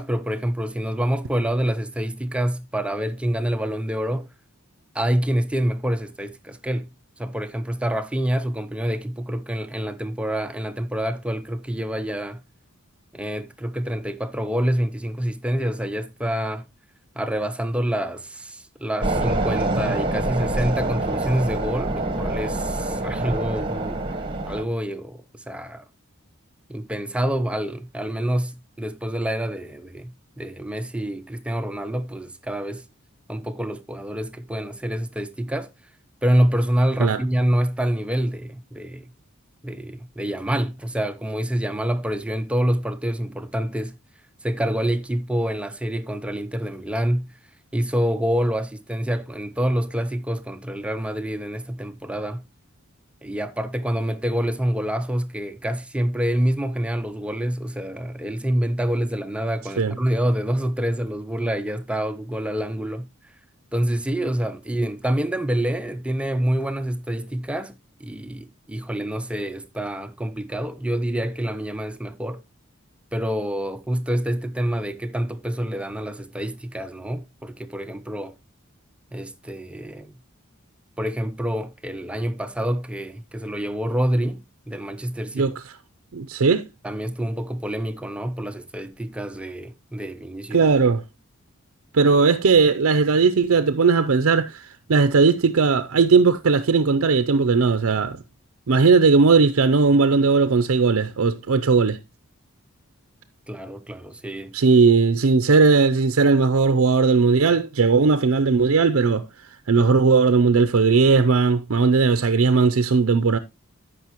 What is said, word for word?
pero por ejemplo, si nos vamos por el lado de las estadísticas para ver quién gana el Balón de Oro, hay quienes tienen mejores estadísticas que él. O sea, por ejemplo, está Rafinha, su compañero de equipo, creo que en, en la temporada, en la temporada actual creo que lleva ya, eh, creo que treinta y cuatro goles, veinticinco asistencias, o sea, ya está arrebasando las, las cincuenta y casi sesenta contribuciones de gol, lo cual es algo, algo, o sea, impensado, al, al menos después de la era de, de, de Messi y Cristiano Ronaldo, pues cada vez son pocos los jugadores que pueden hacer esas estadísticas, pero en lo personal Claro. Rafinha no está al nivel de, de, de, de Yamal, o sea, como dices, Yamal apareció en todos los partidos importantes, se cargó al equipo en la serie contra el Inter de Milán, hizo gol o asistencia en todos los clásicos contra el Real Madrid en esta temporada. Y aparte cuando mete goles son golazos que casi siempre él mismo genera los goles, o sea, él se inventa goles de la nada, cuando está Sí. rodeado de dos o tres se los burla y ya está gol al ángulo. Entonces sí, o sea, y también Dembélé tiene muy buenas estadísticas y híjole, no sé, está complicado. Yo diría que Lamine Yamal es mejor, pero justo está este tema de qué tanto peso le dan a las estadísticas, ¿no? Porque por ejemplo, este por ejemplo, el año pasado que, que se lo llevó Rodri del Manchester Yo, City, c- sí, también estuvo un poco polémico, ¿no? Por las estadísticas de, de Vinicius. claro. Pero es que las estadísticas, te pones a pensar, las estadísticas, hay tiempos que las quieren contar y hay tiempos que no. O sea, imagínate que Modric ganó un Balón de Oro con seis goles o ocho goles. Claro, claro, sí. Sí, sin ser, el- sin ser el mejor jugador del mundial, llegó a una final del mundial, pero el mejor jugador del mundial fue Griezmann. ¿Me hago entender? O sea, Griezmann se hizo un temporada.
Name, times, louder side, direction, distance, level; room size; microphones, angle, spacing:
voice 1, 0.0-4.3 4.9-6.9 7.2-12.4 13.1-16.6 17.2-24.0 24.5-25.8 26.7-32.9 33.3-35.7 36.2-39.1 39.6-44.0 44.4-47.4 47.7-52.4 53.2-63.1 63.7-72.4 73.1-78.3 79.1-80.2 81.0-85.5 86.8-90.7 103.5-104.5, equal, 5° right, 0.5 m, -27 dB
sound 1, 19.0-24.6, right 2 dB, 20° right, 1.1 m, -26 dB
voice 2, 86.1-86.7 90.5-91.0 91.9-98.2 98.7-102.0 104.5-109.3 109.7-113.4, right 4 dB, 70° right, 0.5 m, -18 dB
14.0 x 5.5 x 2.9 m
head